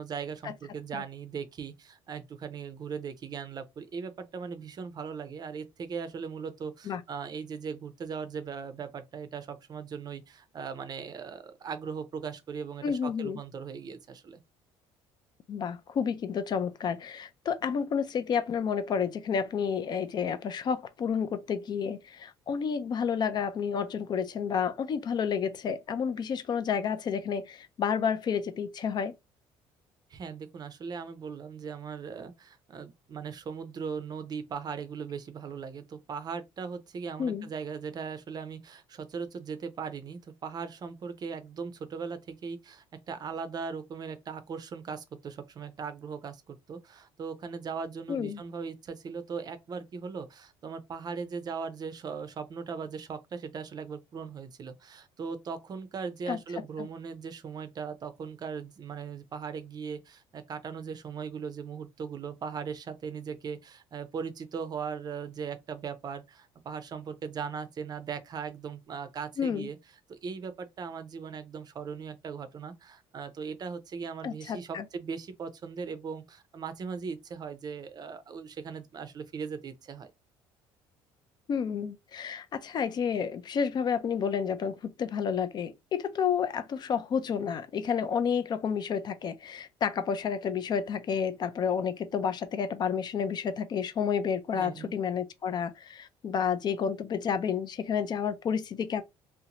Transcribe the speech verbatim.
জায়গা আচ্ছা, সম্পর্কে আচ্ছা। জানি, দেখি, আ একটুখানি ঘুরে দেখি, জ্ঞান লাভ করি। এই ব্যাপারটা মানে ভীষণ ভালো লাগে। আর এর থেকে আসলে মূলত বাহ! আ এই যে, যে ঘুরতে যাওয়ার যে ব্যা ব্যাপারটা এটা সবসময়ের জন্যই আ মানে আ আগ্রহ প্রকাশ করি এবং হুম, এটা হুম, শখে হুম। রূপান্তর হয়ে গিয়েছে আসলে। বাহ! খুবই কিন্তু চমৎকার। তো এমন কোন স্মৃতি আপনার মনে পড়ে যেখানে আপনি এই যে আপনার শখ পূরণ করতে গিয়ে অনেক ভালো লাগা আপনি অর্জন করেছেন বা অনেক ভালো লেগেছে। এমন বিশেষ কোন জায়গা আছে যেখানে বারবার ফিরে যেতে ইচ্ছে হয়? হ্যাঁ, দেখুন আসলে আমি বললাম যে আমার আ আ মানে সমুদ্র, নদী, পাহাড় এগুলো বেশি ভালো লাগে। তো পাহাড়টা হচ্ছে গিয়ে এমন হুম। একটা জায়গা যেটা আসলে আমি সচরাচর যেতে পারিনি। তো পাহাড় সম্পর্কে একদম ছোটবেলা থেকেই একটা আলাদা রকমের একটা আকর্ষণ কাজ করত সবসময়, একটা আগ্রহ কাজ করত। তো ওখানে যাওয়ার জন্য হুম। ভীষণভাবে ইচ্ছা ছিল। তো একবার কি হলো, তো আমার পাহাড়ে যে যাওয়ার যে স স্বপ্নটা বা যে শখটা সেটা আসলে একবার পূরণ হয়েছিল। তো তখনকার যে আচ্ছা, আসলে আচ্ছা। ভ্রমণের যে সময়টা, তখনকার য মানে পাহাড়ে গিয়ে অ্যা কাটানো যে সময়গুলো, যে মুহূর্তগুলো, পাহাড়ের সাথে নিজেকে অ্যা পরিচিত হওয়ার আ যে একটা ব্যাপার, পাহাড় সম্পর্কে জানা, চেনা, দেখা একদম আ কাছে হুম। গিয়ে। তো এই ব্যাপারটা আমার জীবনে একদম স্মরণীয় একটা ঘটনা। আ তো এটা হচ্ছে গিয়ে আমার আচ্ছা, বেশি আচ্ছা। সবচেয়ে বেশি পছন্দের এবং মাঝে, মাঝে ইচ্ছে হয় যে আ ও সেখানে আসলে ফিরে যেতে ইচ্ছে হয়। হুম। আচ্ছা এই যে বিশেষভাবে আপনি বললেন যে আপনার ঘুরতে ভালো লাগে। এটা তো এত সহজও না। এখানে অনেক রকম বিষয় থাকে। টাকা-পয়সার একটা বিষয় থাকে। তারপরে অনেকের তো বাসা থেকে একটা পারমিশন এর বিষয় থাকে। সময় বের করা, হ্যাঁ, হ্যাঁ। ছুটি ম্যানেজ করা বা যে গন্তব্যে যাবেন সেখানে যাওয়ার পরিস্থিতি কেম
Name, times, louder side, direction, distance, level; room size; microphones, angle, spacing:
voice 1, 0.0-14.4 30.1-69.8 70.1-80.1 94.5-94.9, right 6 dB, 40° right, 0.5 m, -39 dB
voice 2, 12.8-13.4 15.5-29.1 37.2-37.5 48.1-48.4 56.3-56.4 56.8-56.9 69.4-69.7 74.2-74.8 81.5-99.0, left 7 dB, 40° left, 0.4 m, -30 dB
2.6 x 2.0 x 2.8 m
cardioid pair, 105°, 11 cm